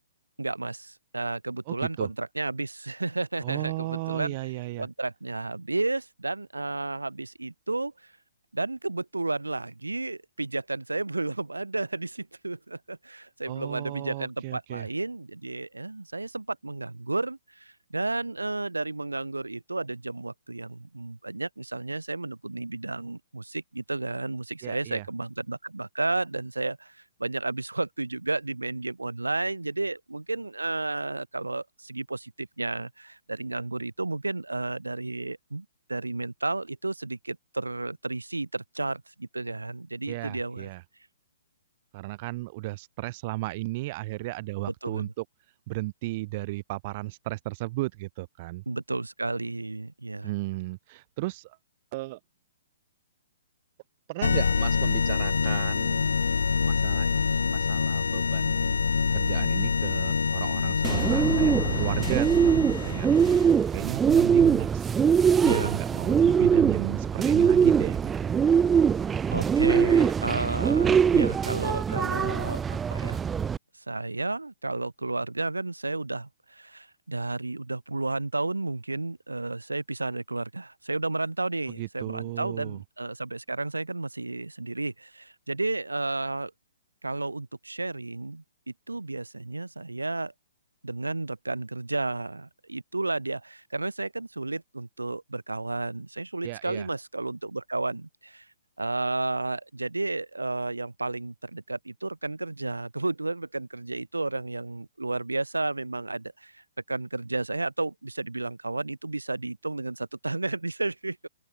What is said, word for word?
Enggak, Mas, eee, Oh, kebetulan gitu? kontraknya habis. Oh, Kebetulan iya iya iya. kontraknya habis dan, eee, habis itu dan kebetulan lagi pijatan saya belum ada di situ. Saya belum ada Oh, pijatan oke tempat oke. lain, jadi ya saya sempat menganggur dan, eee, dari menganggur itu ada jam waktu yang, mmm, banyak, misalnya saya menekuni bidang musik gitu kan, musik Iya saya, saya iya. kembangkan bakat-bakat dan saya banyak habis waktu juga di main game online. Jadi mungkin, eee, kalau segi positifnya dari nganggur itu mungkin, eee, dari mmm, dari mental itu sedikit ter terisi, ter-charge gitu kan. Jadi itu Iya dia, Mas. iya. Karena kan udah stres selama ini, akhirnya ada waktu Betul betul. untuk berhenti dari paparan stres tersebut, gitu kan. Betul sekali, iya. Mmm, terus, eee pernah nggak Mas membicarakan masalah ini, masalah beban kerjaan ini ke orang-orang sekitar, kayak ke keluarga terutama, kayak, "Kayaknya aku mending fix eee, nggak terus ngidamin seperti ini lagi deh," kayak Saya kalau keluarga kan saya udah dari udah puluhan tahun mungkin, eee, saya pisah dari keluarga. Saya udah merantau Oh, nih, saya gitu. merantau dan, eee, sampai sekarang saya kan masih sendiri. Jadi, eee, kalau untuk sharing, itu biasanya saya dengan rekan kerja. Itulah dia, karena saya kan sulit untuk berkawan, saya sulit Iya sekali, iya. Mas, kalau untuk berkawan. Eee, jadi, eee, yang paling terdekat itu rekan kerja. Kebetulan rekan kerja itu orang yang luar biasa, memang ada rekan kerja saya atau bisa dibilang kawan itu bisa dihitung dengan satu tangan bisa dibilang.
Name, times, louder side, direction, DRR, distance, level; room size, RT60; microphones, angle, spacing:
voice 1, 0.4-4.4 4.8-8.1 8.5-40.7 44.6-45.1 48.7-50.3 65.4-65.8 69.3-73.2 73.9-86.5 87.0-90.3 90.8-98.5 98.8-111.3, right 2 dB, 85° right, 2.1 m, -32 dB
voice 2, 1.7-2.1 3.4-4.9 13.5-14.9 24.6-25.0 40.1-40.8 41.9-45.2 45.7-48.6 50.2-51.6 51.9-52.2 54.1-56.0 56.5-58.8 59.1-64.9 65.5-68.3 81.7-82.8 96.4-96.9, right 20 dB, 40° right, 5.8 m, -35 dB
sound 1, 54.2-63.6, left 5 dB, 70° left, 1.8 m, -26 dB
Bird, 60.8-73.6, right 7 dB, 15° right, 1.0 m, -22 dB
open air
figure-of-eight pair, 125°, 0 cm